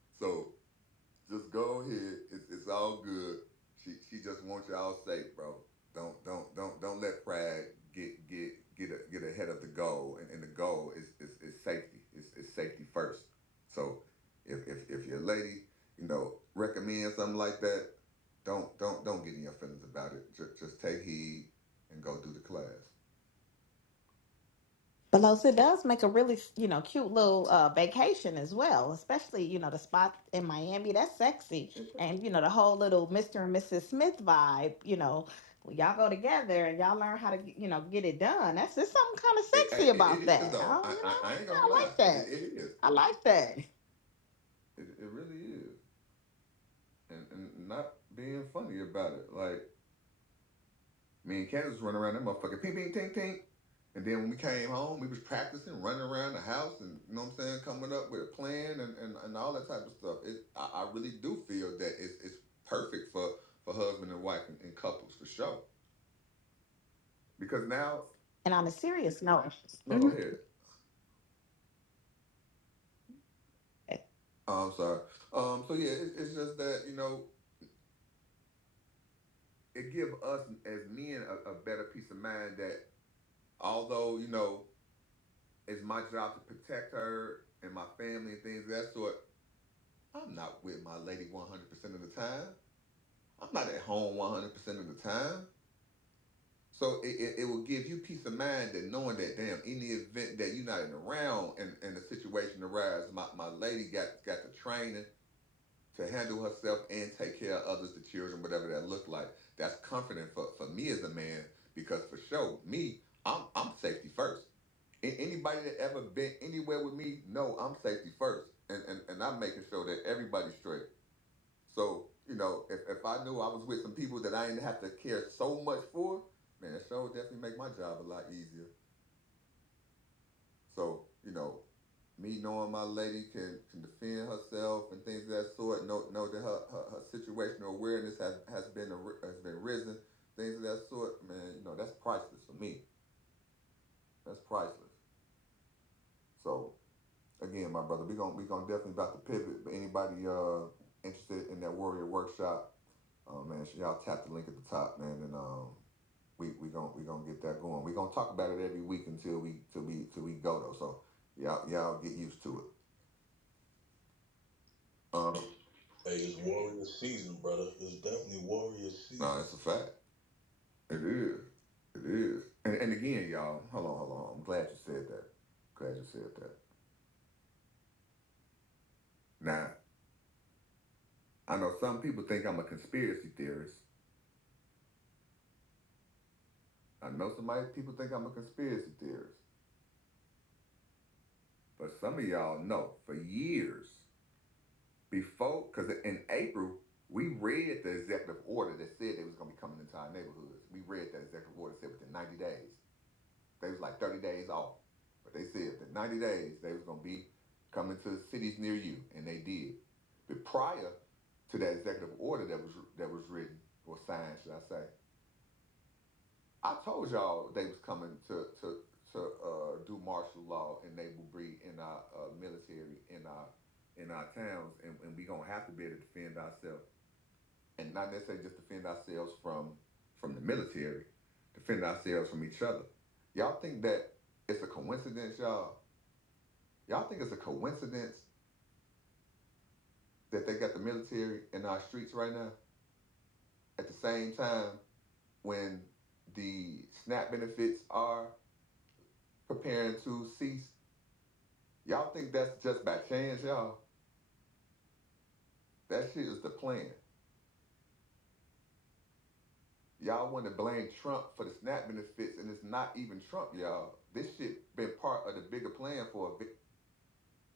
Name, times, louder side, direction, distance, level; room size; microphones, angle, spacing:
voice 1, 0.1-0.5 1.3-3.4 3.8-5.6 5.9-13.2 13.7-14.0 14.4-15.6 16.0-17.9 18.4-21.4 21.9-22.8 31.8-32.0 39.5-42.7 44.8-45.7 47.1-49.6 51.2-53.4 53.9-62.4 62.6-65.6 67.4-68.0 69.9-70.3 70.6-70.8 73.1-73.2 74.5-77.2 79.7-82.8 83.6-84.6 85.7-87.4 87.6-89.2 90.1-92.5 93.4-95.5 96.7-105.0 105.9-112.9 113.2-114.4 115.0-118.4 118.7-120.8 121.7-126.2 126.6-128.7 130.7-131.0 131.2-131.6 132.2-140.0 140.4-142.8 144.3-144.9 146.4-146.7 147.4-150.7 151.0-152.6 153.3-155.7 156.4-161.0 161.4-162.6 165.1-166.0 169.2-169.9 170.9-171.5 171.9-175.2 175.8-176.5 179.4-179.7 181.5-183.8 187.0-189.3 191.8-194.0 195.1-196.7 197.1-202.7 203.6-204.7 205.3-207.2 207.7-209.7 210.3-211.0 211.5-213.6 213.8-214.9 216.6-218.8 219.1-223.5 224.0-226.8 227.8-229.8 230.2-231.0 231.6-232.8 233.3-234.0 234.5-235.7 236.9-238.2 240.3-242.5 243.8-244.8 245.4-245.9 246.3-248.3 249.5-250.7 251.9-253.8 255.9-257.0 260.0-266.4, equal, 10° right, 3.0 m, -40 dB
voice 2, 25.1-42.3 42.8-43.7 68.4-70.1 73.9-74.0, left 5 dB, 35° left, 0.4 m, -29 dB
voice 3, 166.0-169.3, equal, 25° right, 5.8 m, -39 dB
17.5 x 7.6 x 2.6 m
head